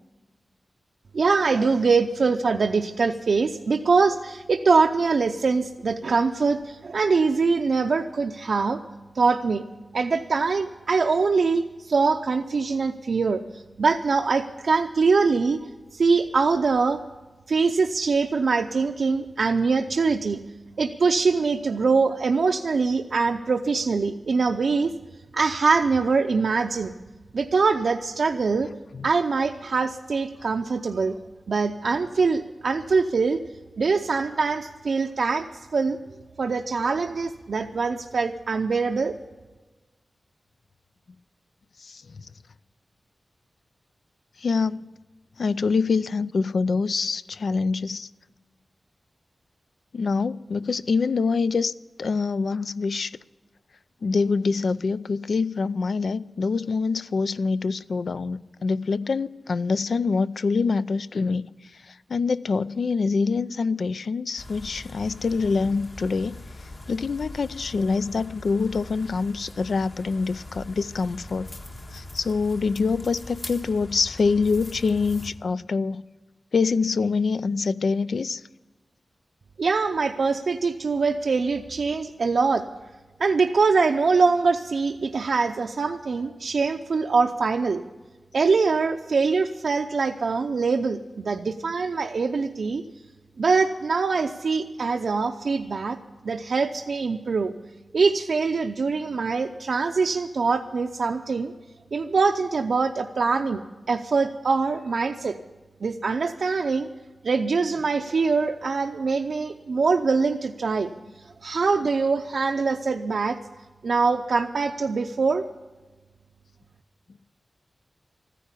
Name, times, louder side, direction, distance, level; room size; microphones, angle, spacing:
voice 1, 1.1-8.8 9.1-9.6 9.9-13.4 13.8-15.6 15.9-17.0 17.5-20.4 20.8-24.9 25.3-26.9 27.3-28.7 29.0-31.2 31.5-33.4 33.8-36.0 36.4-39.1 79.6-82.6 83.2-87.8 88.3-92.8 93.4-96.0 96.2-97.5 97.9-101.5 101.9-103.6 103.9-105.4 105.8-106.9 107.2-110.9 111.4-113.4 113.8-115.4, right 4 dB, 70° right, 0.6 m, -23 dB
voice 2, 44.4-44.8 45.4-48.1 49.9-51.7 52.0-53.2 54.0-61.5 61.8-66.4 66.9-71.5 71.9-76.0 76.5-78.4, left 4 dB, 70° left, 0.4 m, -25 dB
sound 1, 64.4-75.3, left 1 dB, 50° left, 1.7 m, -41 dB
14.0 x 10.0 x 8.2 m
wide cardioid pair, 120°, 0 cm